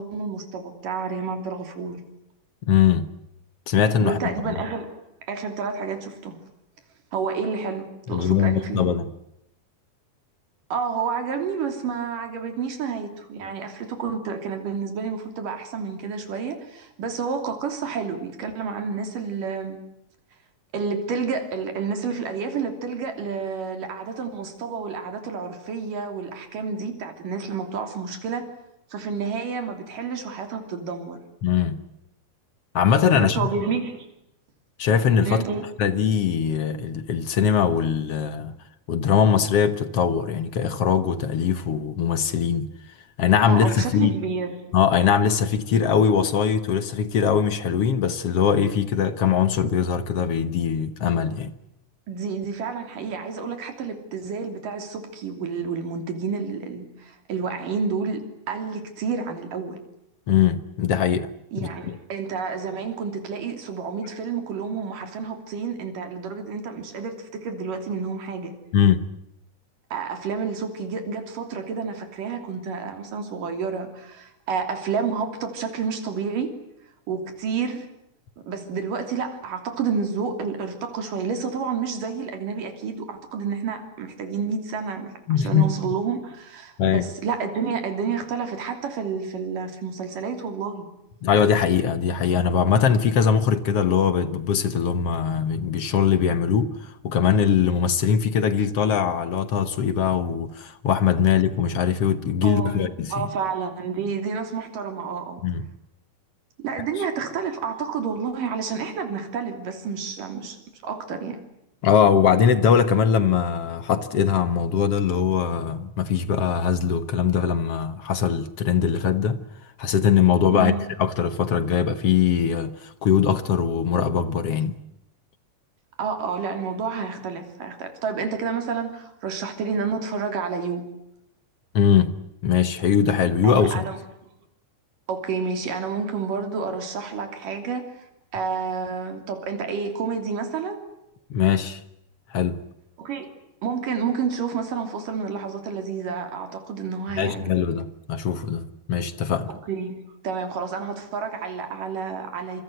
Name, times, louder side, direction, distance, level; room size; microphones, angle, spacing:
voice 1, 0.0-2.0 4.0-6.4 7.1-9.0 10.7-19.8 20.7-28.4 28.9-31.2 33.1-34.1 35.3-35.6 43.5-44.6 52.1-59.8 61.5-68.5 69.9-76.5 77.1-77.9 78.5-90.9 102.4-102.8 103.1-105.4 106.6-111.4 120.5-120.8 126.0-130.9 133.4-134.0 135.1-138.1 138.3-140.8 143.0-143.3 143.6-147.6 149.5-152.6, right 5 dB, 85° right, 4.7 m, -29 dB
voice 2, 2.7-3.1 3.7-4.2 4.4-4.5 8.1-9.1 31.4-31.8 32.8-33.5 34.8-35.4 35.8-38.5 38.9-42.7 43.2-44.2 44.7-51.5 60.3-61.3 61.8-61.9 68.7-69.1 85.3-85.7 86.8-87.0 91.2-103.3 105.4-105.6 111.8-119.4 119.8-124.7 131.7-132.1 132.4-133.8 141.3-141.8 142.3-142.6 147.2-149.5, left 7 dB, 60° left, 1.9 m, -21 dB
27.5 x 25.0 x 8.0 m
omnidirectional pair, 3.7 m